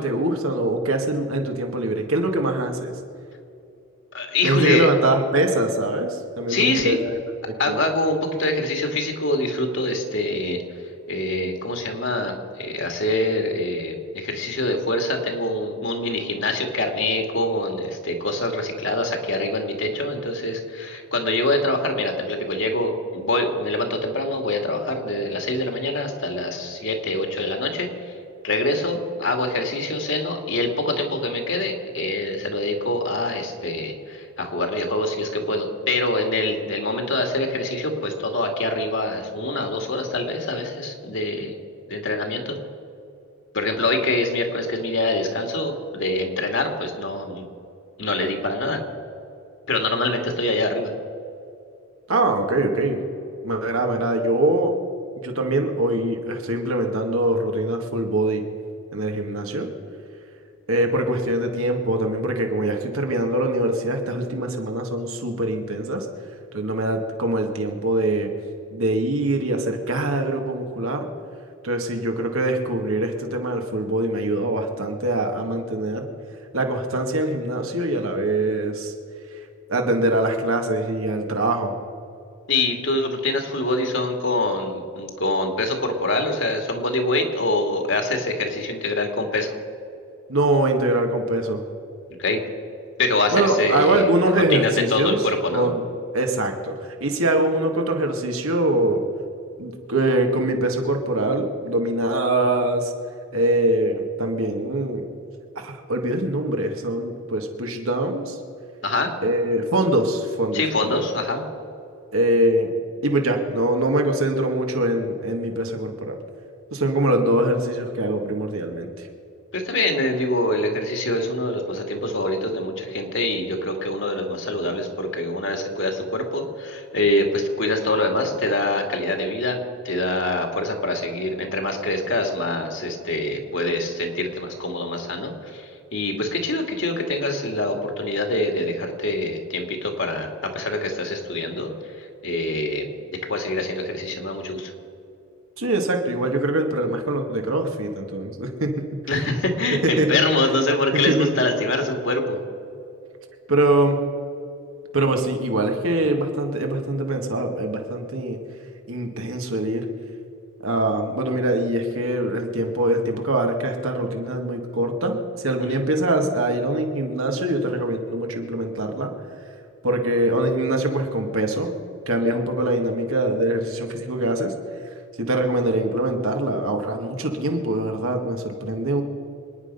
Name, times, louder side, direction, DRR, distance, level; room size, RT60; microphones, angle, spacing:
voice 1, 0.0-2.9 4.4-7.2 7.7-7.8 52.1-53.0 53.4-54.7 55.2-58.4 58.9-59.7 60.7-66.1 66.5-68.3 68.7-71.0 71.6-76.0 76.5-78.9 79.7-81.7 90.3-91.6 93.3-95.2 95.5-95.8 96.1-99.0 99.6-102.9 103.3-105.0 105.6-108.4 109.2-110.6 110.9-111.0 112.1-112.7 113.0-116.2 116.7-118.9 145.6-148.8 149.8-150.2 151.1-151.3 153.5-154.0 154.9-158.4 158.9-159.9 160.6-165.2 165.4-169.1 169.8-171.7 172.1-174.5 175.2-179.0, right 1 dB, 85° right, 3 dB, 2.1 m, -23 dB
voice 2, 4.1-4.9 6.5-7.0 7.6-10.6 11.1-27.9 28.4-41.5 41.9-42.6 43.5-47.5 48.0-48.8 49.7-50.9 82.5-89.6 92.2-92.4 93.0-95.7 108.8-109.1 110.5-111.4 119.5-129.6 129.8-141.7 142.0-142.8 143.1-144.7 149.1-152.4 165.7-165.8, left 2 dB, 60° left, 4 dB, 2.2 m, -25 dB
26.5 x 9.9 x 5.5 m, 2.6 s
head